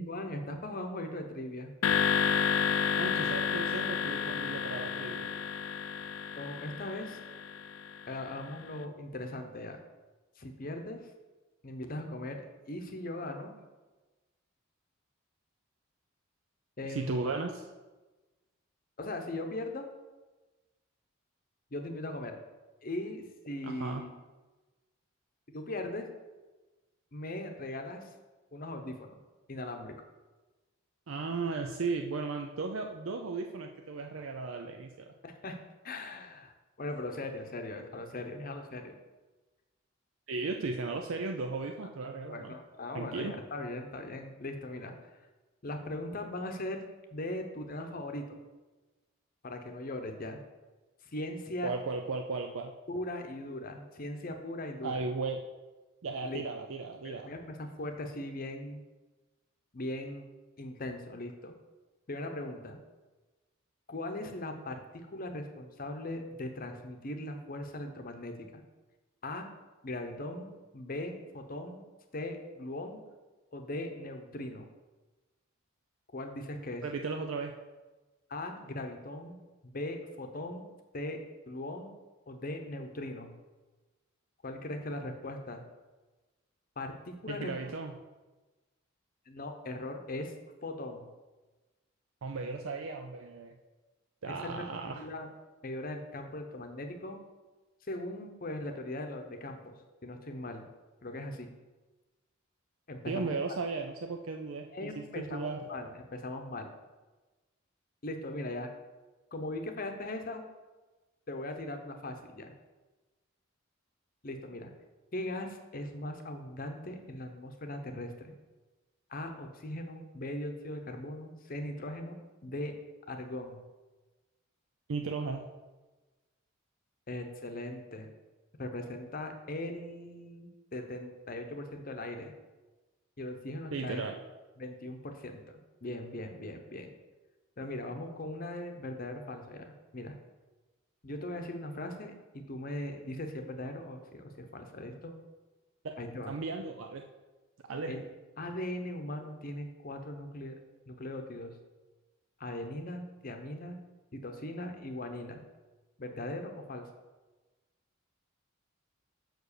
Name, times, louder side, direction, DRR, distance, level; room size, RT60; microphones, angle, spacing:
voice 1, 0.0-1.7 6.4-7.2 8.1-9.8 10.4-11.1 11.6-13.5 16.8-17.2 19.0-19.9 21.7-22.4 22.8-24.1 25.5-26.0 27.1-28.1 28.5-29.2 29.5-30.0 35.2-35.6 35.8-36.5 36.8-39.0 42.2-45.1 45.6-46.8 47.1-48.4 49.4-50.4 51.0-51.7 52.9-55.1 56.2-56.4 57.0-58.8 59.7-60.3 60.6-61.5 62.1-62.8 63.9-68.6 69.2-69.5 69.8-71.8 72.1-73.0 73.5-74.7 76.1-76.8 78.3-79.4 79.6-80.6 80.9-81.2 81.5-81.9 82.3-83.3 84.4-85.6 86.8-87.7 89.3-90.3 90.6-91.1 94.3-94.6 95.0-95.3 95.6-97.2 97.9-99.7 100.0-100.7 101.0-101.5 102.9-103.6 104.7-106.7 108.0-108.7 109.3-110.4 111.3-112.5 114.2-114.7 115.1-118.3 119.1-122.1 122.4-122.7 123.1-123.6 127.1-128.1 128.6-132.3 133.2-134.0 134.6-135.4 135.8-136.9 137.6-140.2 141.0-145.1 146.0-146.3 147.9-148.0 148.4-150.6 150.9-151.6 152.4-153.8 154.1-155.4 156.0-156.9, left 1 dB, 45° left, 5 dB, 0.8 m, -39 dB
sound 1, 1.8-8.2, left 6 dB, 90° left, 0.5 m, -31 dB
voice 2, 3.0-5.3 16.8-17.6 23.6-24.0 31.1-35.1 40.3-42.6 42.9-43.3 51.6-52.7 54.8-55.5 56.0-57.3 76.8-77.5 87.3-87.9 92.2-93.6 94.2-95.1 103.1-105.7 124.9-125.5 133.7-134.2 145.8-145.9 146.3-147.1 147.7-148.0, right 4 dB, 80° right, 4 dB, 0.5 m, -36 dB
6.2 x 4.9 x 6.6 m, 1.2 s
head